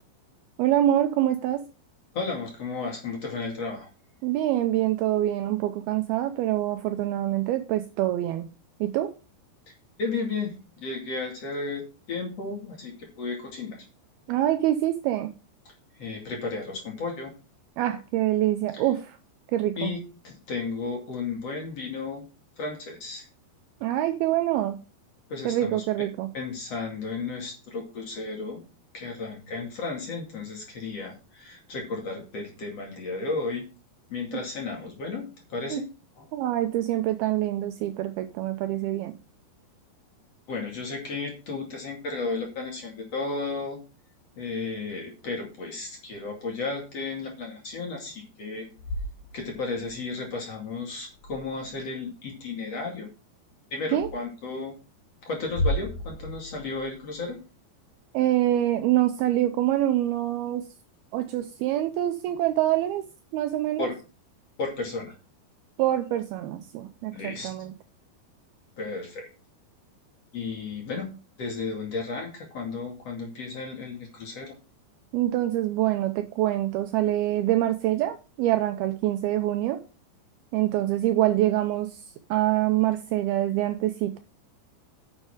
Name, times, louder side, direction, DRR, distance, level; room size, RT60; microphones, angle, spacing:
voice 1, 0.6-1.6 4.2-8.5 8.8-9.1 14.3-15.3 17.8-19.2 19.5-19.9 23.8-24.8 25.5-26.3 35.7-35.8 36.3-39.1 53.9-54.1 58.1-60.6 61.1-63.0 63.3-63.9 65.8-67.7 75.1-79.8 80.5-81.9 82.3-84.2, right 13 dB, 85° right, 8 dB, 2.3 m, -25 dB
voice 2, 2.1-3.9 9.7-9.8 10.0-13.8 16.0-17.3 18.7-18.9 19.8-22.2 22.6-23.3 25.3-26.1 26.3-28.6 28.9-33.7 34.1-36.3 40.5-43.8 44.4-48.7 49.3-53.1 53.7-54.7 55.2-57.4 63.8-63.9 64.6-65.1 67.1-67.6 68.8-69.3 70.3-71.1 71.4-74.5, left 3 dB, 40° left, 0 dB, 2.8 m, -33 dB
sound 1, 48.6-50.0 51.1-51.8 53.9-54.1 55.4-57.4, left 1 dB, 60° left, 2.0 m, -33 dB
9.9 x 6.5 x 4.8 m, 0.33 s
omnidirectional pair, 5.1 m